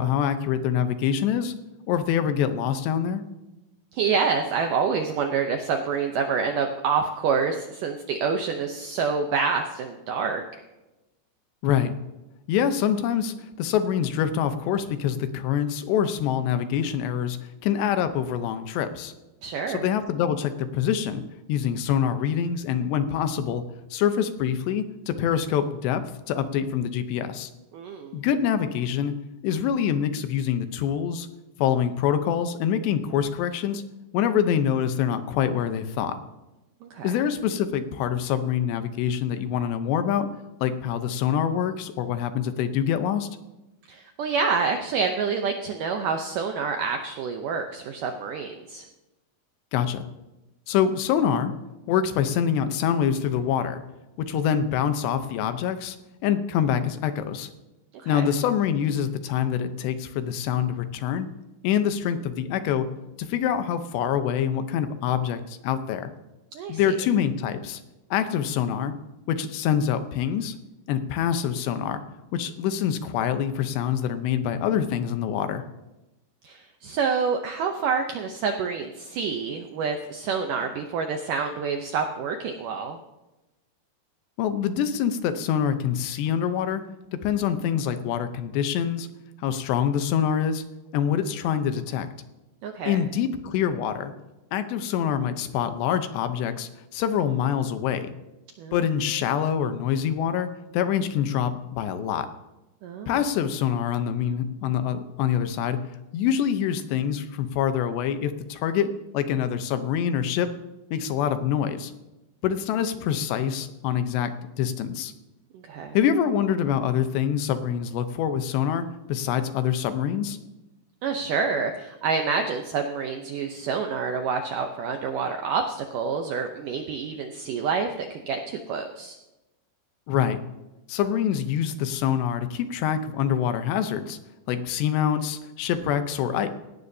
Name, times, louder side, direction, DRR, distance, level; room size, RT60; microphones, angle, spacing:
voice 1, 0.0-1.5 1.9-3.2 11.6-12.0 12.5-17.4 17.6-19.1 19.7-21.2 21.5-23.6 23.9-27.5 28.1-29.1 29.4-31.3 31.6-33.8 34.1-36.2 37.0-40.3 40.6-43.3 49.7-50.0 50.7-51.5 51.9-53.8 54.2-56.0 56.2-57.5 58.1-61.3 61.6-62.9 63.2-66.1 66.7-67.8 68.1-68.9 69.3-70.6 70.9-72.0 72.3-75.6 84.4-86.8 87.2-89.1 89.4-90.6 90.9-92.1 92.9-94.1 94.5-98.1 98.7-102.3 103.1-105.8 106.1-110.5 110.9-111.9 112.4-114.3 114.6-115.1 115.9-120.4 130.1-130.4 130.9-134.2 134.5-136.5, left 9 dB, 85° left, 9 dB, 3.1 m, -25 dB
voice 2, 3.9-10.4 19.4-19.9 27.7-28.2 36.8-37.1 43.9-48.8 58.0-58.3 66.6-66.8 76.4-83.0 92.6-93.0 98.6-98.8 102.8-103.2 115.5-116.0 121.0-129.2, right 5 dB, 80° right, 4 dB, 1.9 m, -27 dB
18.0 x 17.0 x 2.8 m, 1.0 s
omnidirectional pair, 4.8 m